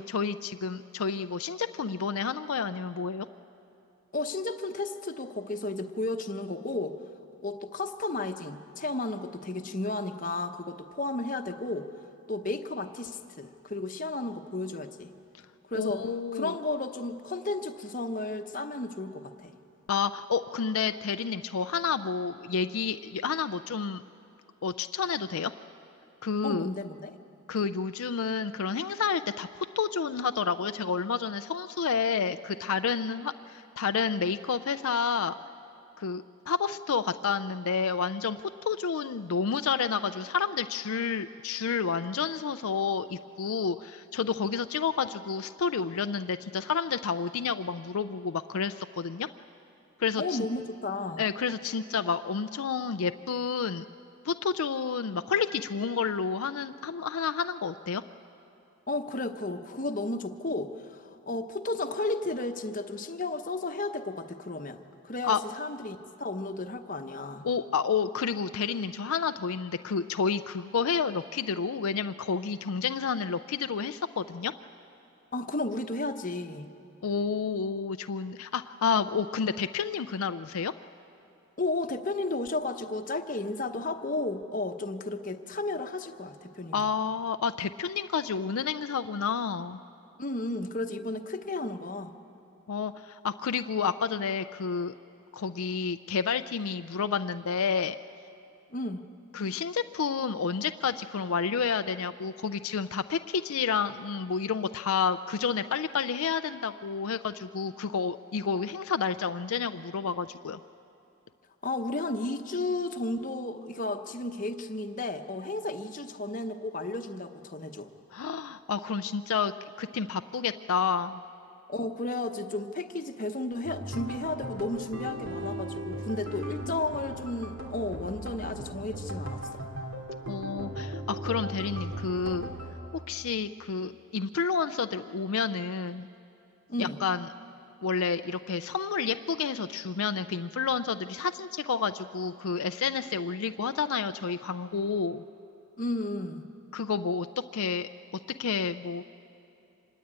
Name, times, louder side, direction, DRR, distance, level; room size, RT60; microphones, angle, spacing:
voice 1, 0.0-3.3 15.7-16.6 19.9-24.0 24.6-25.5 26.2-26.7 27.5-35.3 36.0-49.3 50.0-50.5 51.2-53.9 54.2-58.0 65.3-65.4 67.4-74.5 77.0-80.7 86.7-89.8 92.7-94.9 95.3-98.0 99.3-110.6 118.1-119.5 119.8-121.2 130.3-132.5 132.9-136.1 136.8-137.3 137.8-145.2 146.7-147.3 147.5-147.9 148.4-149.0, left 6 dB, 85° left, 10 dB, 0.5 m, -30 dB
voice 2, 4.1-7.0 7.4-11.9 12.3-15.1 15.7-16.1 16.3-19.5 26.4-27.1 50.2-51.2 58.9-67.5 75.3-76.7 81.6-86.8 90.2-92.1 98.7-99.0 111.6-117.9 121.7-129.6 136.7-137.0 145.8-146.5, left 2 dB, 40° left, 7 dB, 0.9 m, -33 dB
sound 1, 123.6-132.7, right 1 dB, 65° right, 3.3 m, -37 dB
26.0 x 20.5 x 8.8 m, 2.9 s
head